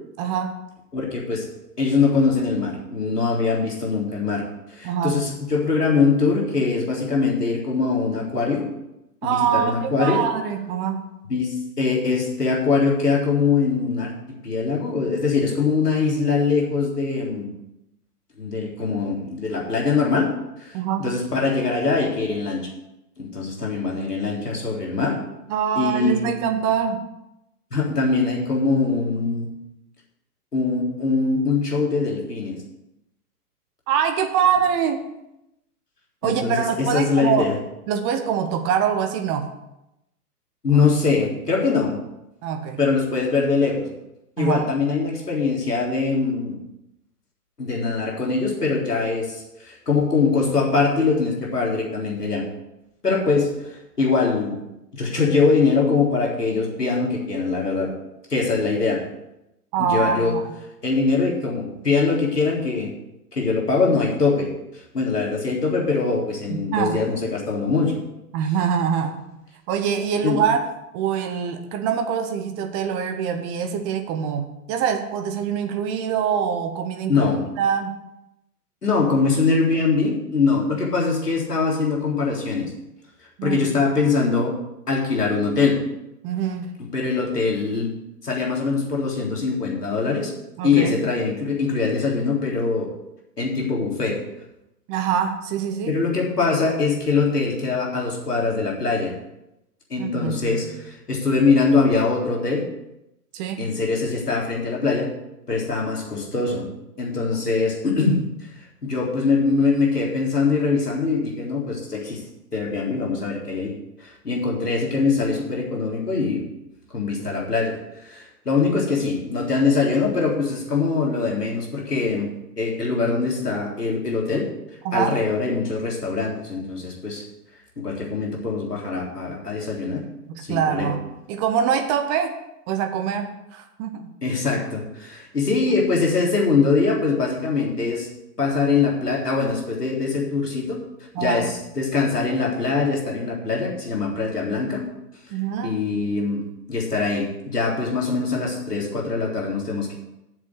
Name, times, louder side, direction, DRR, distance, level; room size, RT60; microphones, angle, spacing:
voice 1, 0.2-0.5 4.8-5.2 9.2-11.0 20.7-21.0 25.5-27.0 33.9-35.0 36.2-37.5 37.9-39.5 40.7-40.8 42.4-42.8 44.4-44.7 59.7-60.6 66.5-67.0 68.3-69.3 69.7-70.7 70.9-77.3 77.6-77.9 80.7-80.9 83.4-83.8 86.2-86.7 90.6-91.0 94.9-96.0 100.0-100.6 103.3-103.6 124.8-125.2 130.3-131.0 131.3-132.3 132.7-134.1 141.1-141.5 145.3-145.7, right 7 dB, 20° right, 6 dB, 0.7 m, -24 dB
voice 2, 0.9-1.5 1.8-4.4 4.7-8.7 9.2-10.2 11.3-14.1 14.4-17.5 18.4-20.3 20.6-20.7 21.0-22.6 23.2-25.2 25.8-26.3 27.7-29.5 30.5-32.6 36.2-37.5 40.6-42.0 42.8-43.9 44.4-46.6 47.6-52.4 53.0-53.5 54.0-54.5 54.9-57.9 58.3-59.0 59.8-60.4 60.8-62.9 63.3-64.5 64.9-67.9 70.2-70.4 77.1-77.5 78.8-82.7 83.4-84.5 84.9-85.8 86.9-87.9 88.2-90.3 90.6-92.9 93.4-94.2 95.9-99.1 99.9-102.6 103.6-105.1 105.5-106.7 107.0-108.2 108.8-112.2 112.5-113.7 114.0-116.4 116.9-117.8 118.0-122.3 122.6-124.5 124.9-127.2 127.8-130.0 130.4-130.9 134.2-138.1 138.4-140.8 141.2-144.8 145.6-146.4 146.7-149.9, left 4 dB, 80° left, -2 dB, 3.8 m, -22 dB
8.1 x 7.3 x 8.1 m, 0.89 s
figure-of-eight pair, 115°, 47 cm